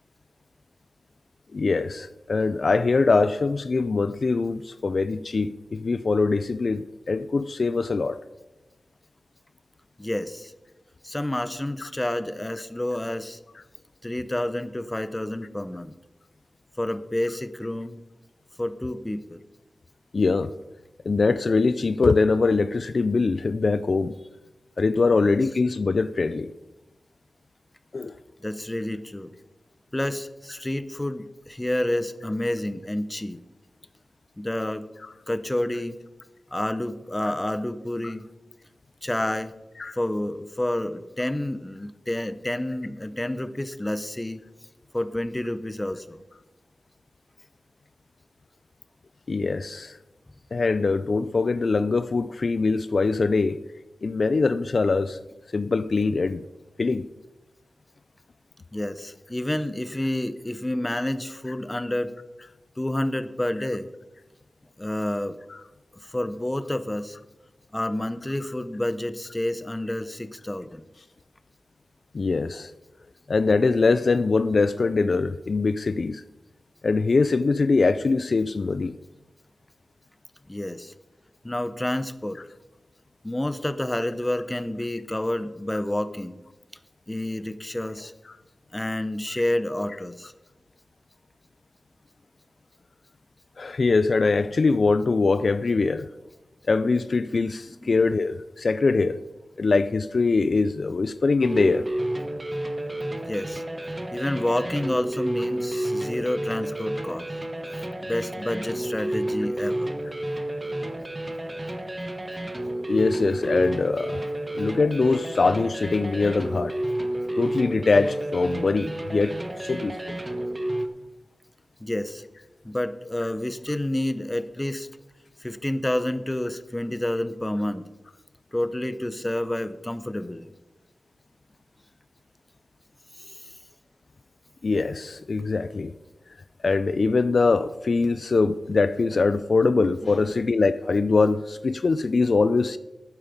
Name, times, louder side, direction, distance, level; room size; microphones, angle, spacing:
voice 1, 1.5-8.2 11.8-11.9 20.1-20.5 21.1-24.2 24.8-26.5 27.9-28.2 38.0-38.1 39.8-40.0 49.3-50.0 50.5-53.6 54.0-55.2 55.5-56.4 56.8-57.1 65.5-65.6 72.1-72.7 73.3-76.2 76.8-78.9 93.6-96.1 96.7-99.2 99.6-101.8 112.9-114.3 114.5-116.7 117.4-120.1 134.6-135.9 136.6-142.8, left 4 dB, 60° left, 0.4 m, -23 dB
voice 2, 10.0-10.5 11.0-13.4 14.0-15.9 16.8-18.0 18.6-19.4 25.2-25.3 28.4-29.3 29.9-33.4 34.4-34.9 35.3-36.0 36.5-38.2 39.0-39.5 39.9-44.4 44.9-46.2 58.7-62.1 62.8-63.9 64.8-65.4 66.0-67.2 67.7-70.9 80.5-80.9 81.4-82.4 83.2-86.4 87.1-88.1 88.7-90.3 97.8-97.9 103.3-103.6 104.1-107.3 108.0-109.9 121.8-122.2 122.6-124.9 125.4-127.8 128.5-130.5 133.2-133.5 140.0-140.2, left 1 dB, 20° left, 0.8 m, -29 dB
sound 1, 101.4-120.9, right 1 dB, 25° right, 1.2 m, -30 dB
12.0 x 9.7 x 5.2 m
wide cardioid pair, 70°, 0 cm